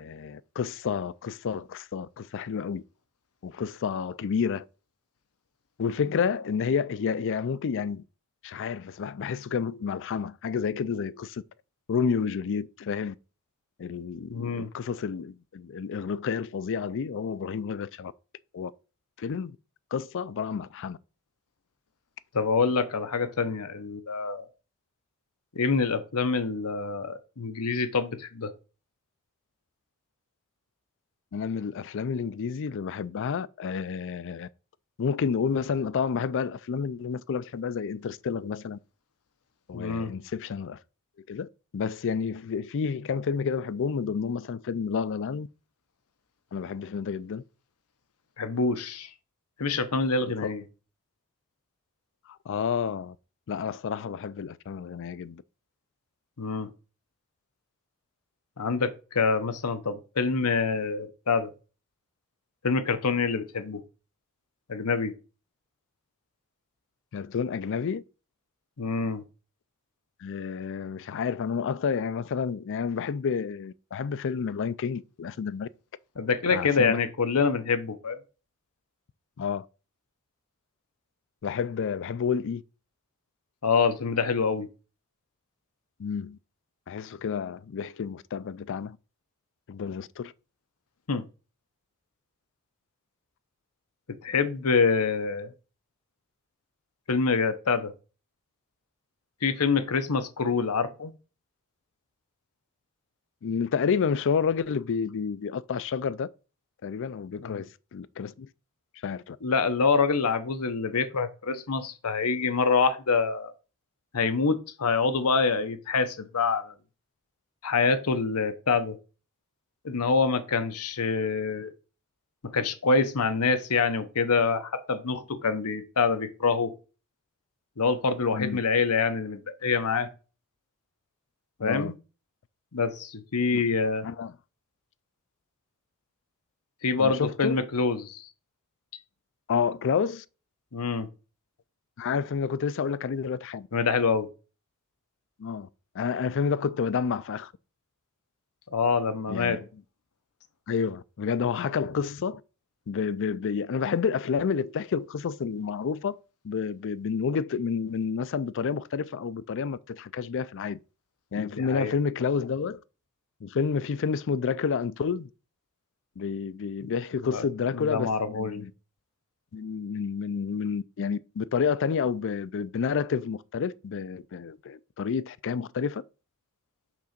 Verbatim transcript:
آه، قصة قصة قصة قصة حلوة قوي، وقصة كبيرة. والفكرة إن هي هي هي ممكن يعني مش عارف، بس بح- بحسه كده ملحمة، حاجة زي كده، زي قصة روميو وجولييت، فاهم؟ ال- مم. القصص ال- ال- الإغريقية الفظيعة دي، هو إبراهيم الأبيض شبك، هو فيلم قصة عبارة عن ملحمة. طب أقول لك على حاجة تانية ال... إيه من الأفلام ال- الإنجليزي طب بتحبها؟ أنا من الأفلام الإنجليزي اللي بحبها، آه، ممكن نقول مثلا، طبعا بحب بقى الأفلام اللي الناس كلها بتحبها زي انترستيلر مثلا، مم. وانسبشن كده. بس يعني في في كام فيلم كده بحبهم، من ضمنهم مثلا فيلم لا لا لاند. أنا بحب الفيلم ده جدا. بحبوش بحبش الأفلام اللي هي خالص. الغنائية. آه لا، أنا الصراحة بحب الأفلام الغنائية جدا. مم. عندك آه، مثلا طب فيلم آه، بتاع ده، فيلم كرتوني اللي بتحبه أجنبي. كرتون أجنبي. مم. آه، مش عارف، انا اكتر يعني مثلا، يعني بحب بحب فيلم اللاين كينج، الاسد الملك، ده كده بتاع كده سيمبا. يعني كلنا بنحبه فاهم. اه، بحب بحب وول اي. اه الفيلم ده حلو قوي. مم. بحسه كده بيحكي المستقبل بتاعنا، ربنا يستر. بتحب آه، فيلم بتاع ده، في فيلم كريسماس كرول عارفه؟ مم، تقريبا مش هو الراجل اللي بي بي بيقطع الشجر ده تقريبا، او بيكره آه. الس- الكريسماس؟ مش عارف، لا. لا اللي هو الراجل العجوز اللي بيكره الكريسماس، فهيجي مرة واحدة هيموت، فهيقعدوا بقى يتحاسب بقى على حياته اللي بتاع ده، ان هو ما كانش ما كانش كويس مع الناس يعني وكده، حتى ابن اخته كان بي- بتاع ده بيكرهه، اللي هو الفرد الوحيد من مم. العيلة يعني اللي متبقية معاه، اه. فاهم؟ بس في انا في انا برضه فيلم شفته. كلوز. اه، كلاوس. امم عارف الفيلم ده، كنت لسه اقول لك عليه دلوقتي حالا. الفيلم ده حلو قوي. اه، انا أنا الفيلم ده كنت بدمع في اخره. اه لما يعني مات. ايوه بجد، هو حكى القصه. ب... ب... ب... يعني انا بحب الافلام اللي بتحكي القصص المعروفه ب... ب... من وجهه من من مثلا بطريقه مختلفه، او بطريقه ما بتتحكاش بيها في العادي. يعني في دي منها حقيقة. فيلم كلاوس دوت، وفيلم في فيلم اسمه دراكولا انتولد. بي... بي... بيحكي قصه لا دراكولا، ده ما بس اعرفوش. من من من من, من يعني بطريقه تانية، او ب... ب... بناراتيف مختلف، ب... ب... ب- بطريقه حكايه مختلفه.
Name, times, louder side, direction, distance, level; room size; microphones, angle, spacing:
voice 1, 0.0-2.8 3.4-4.6 5.8-8.0 8.4-11.4 11.9-13.2 13.8-18.1 18.5-18.7 19.2-19.6 19.9-21.0 31.3-34.5 35.0-38.8 39.7-40.8 41.3-41.5 41.7-45.5 46.5-47.4 50.4-50.5 52.3-53.2 53.5-55.4 67.1-68.0 70.2-75.7 76.5-77.0 79.4-79.7 81.4-82.6 86.0-86.4 86.9-89.0 89.7-90.3 103.4-106.3 106.8-108.5 109.0-109.4 128.3-128.6 131.6-131.9 133.5-133.6 134.0-134.3 137.0-137.6 139.5-140.2 142.0-143.7 145.4-145.7 145.9-147.5 149.3-149.6 150.7-152.4 152.9-156.2 156.4-160.8 161.3-162.8 163.4-165.3 166.2-168.7 169.5-176.0, left 6 dB, 60° left, 0.4 m, -30 dB
voice 2, 14.3-14.7 22.3-24.4 25.5-28.5 39.7-40.1 48.4-49.1 49.6-50.6 56.4-56.7 58.6-61.5 62.6-63.8 64.7-65.1 68.8-69.2 76.2-78.2 83.6-84.7 91.1-91.2 94.2-95.5 97.1-97.9 99.4-101.1 107.4-107.6 109.4-113.5 114.1-116.7 117.6-119.0 119.8-121.7 122.4-126.7 127.8-130.1 131.6-131.9 132.7-134.1 136.8-138.3 140.7-141.1 143.7-144.3 148.7-149.6 161.4-161.9 167.3-167.4 167.7-168.7, left 4 dB, 90° left, 0.8 m, -26 dB
6.0 x 3.8 x 5.8 m
head